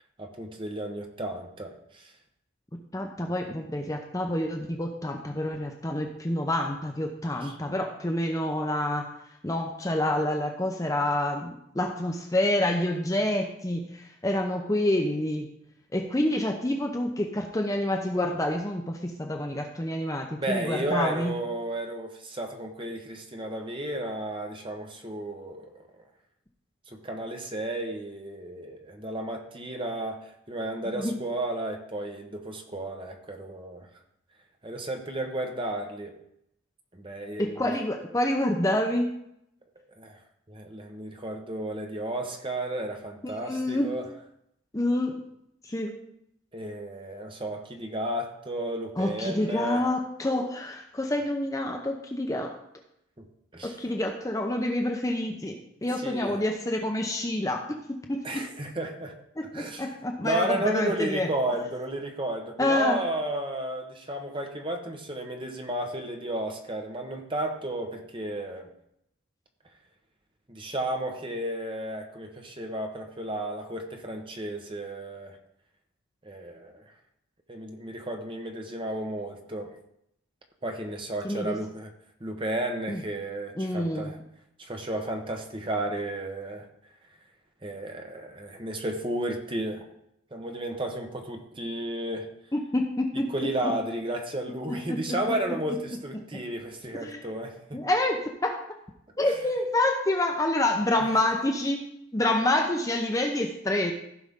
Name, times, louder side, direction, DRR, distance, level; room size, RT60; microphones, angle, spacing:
voice 1, 0.2-2.1 7.4-7.5 20.3-25.8 27.0-33.9 34.6-36.1 36.9-37.7 40.0-40.2 40.5-44.1 46.5-49.8 53.2-53.3 53.5-53.8 56.0-56.4 58.2-59.1 59.5-59.9 60.2-68.7 70.5-75.4 76.2-76.9 77.5-79.7 80.6-81.9 82.2-84.2 84.6-86.7 87.6-89.9 90.3-92.3 93.3-97.8, right 1 dB, 25° right, 3 dB, 1.1 m, -33 dB
voice 2, 2.7-9.1 9.4-15.5 15.9-21.3 30.9-31.2 37.4-39.2 43.2-44.0 44.7-45.2 45.6-46.0 49.0-52.6 53.6-58.5 59.4-61.3 62.6-63.0 81.2-81.6 82.9-83.0 83.6-84.1 92.5-93.3 93.6-93.7 94.7-95.2 96.9-97.3 97.7-98.6 99.2-101.9 102.1-103.9, left 1 dB, 15° left, 3 dB, 0.7 m, -28 dB
15.5 x 5.3 x 3.6 m, 0.77 s
head